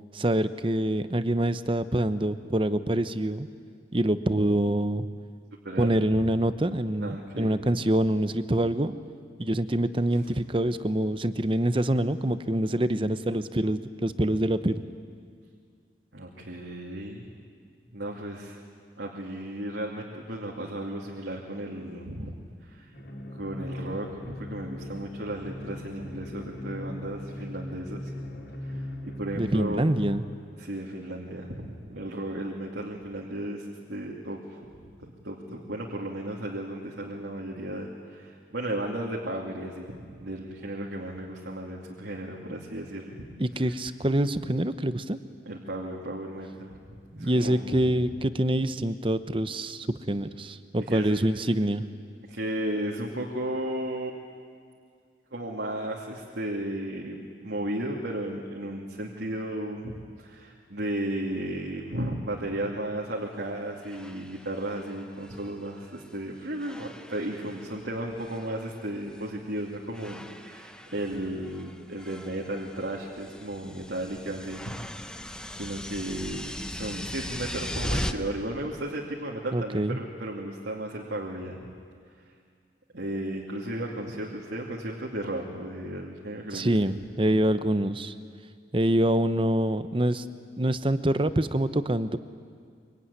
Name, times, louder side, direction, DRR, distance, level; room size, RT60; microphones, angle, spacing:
voice 1, 0.1-3.5 3.9-5.1 5.8-8.9 9.4-14.8 29.3-30.2 43.4-45.2 47.2-51.9 79.5-80.0 86.5-88.1 88.7-90.2 90.6-92.2, right 1 dB, 30° right, 12 dB, 0.9 m, -25 dB
voice 2, 5.6-5.9 7.0-7.7 16.1-17.3 17.9-18.6 19.0-22.3 22.6-22.9 23.3-28.1 28.6-29.8 30.6-34.6 35.0-43.2 43.6-43.7 45.5-46.8 47.2-47.8 50.9-51.1 52.3-54.2 55.3-74.9 75.1-81.7 82.9-86.9, right 1 dB, 80° right, -2 dB, 2.6 m, -34 dB
sound 1, 22.9-30.2, left 1 dB, 70° left, 4.3 m, -39 dB
sound 2, 63.3-63.4 63.8-66.2 66.5-67.8 68.1-69.3 69.9-78.1, left 1 dB, 5° left, 0.9 m, -39 dB
25.0 x 24.5 x 9.8 m, 2.1 s
head